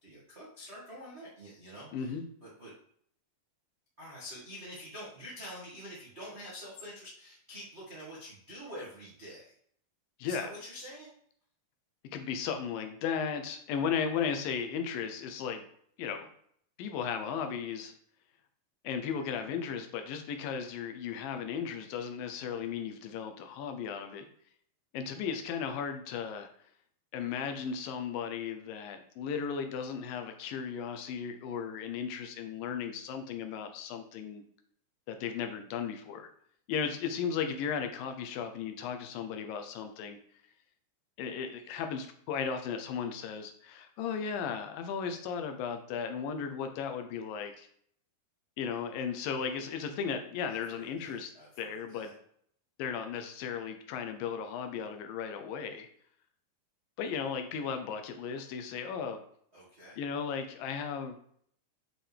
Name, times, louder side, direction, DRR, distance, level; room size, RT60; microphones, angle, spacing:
voice 1, 0.0-2.7 4.0-9.5 10.2-11.1 50.5-52.1 59.5-60.0, equal, 60° right, -7 dB, 0.6 m, -47 dB
voice 2, 1.9-2.2 10.2-10.5 12.1-15.7 16.0-16.3 16.8-17.9 18.8-24.3 24.9-26.5 27.1-34.4 35.1-36.3 36.7-40.2 41.2-47.7 48.6-51.3 51.6-52.1 52.8-55.9 57.0-59.2 60.0-61.2, left 7 dB, 80° left, 6 dB, 2.2 m, -35 dB
7.5 x 4.9 x 3.4 m, 0.64 s
omnidirectional pair, 4.3 m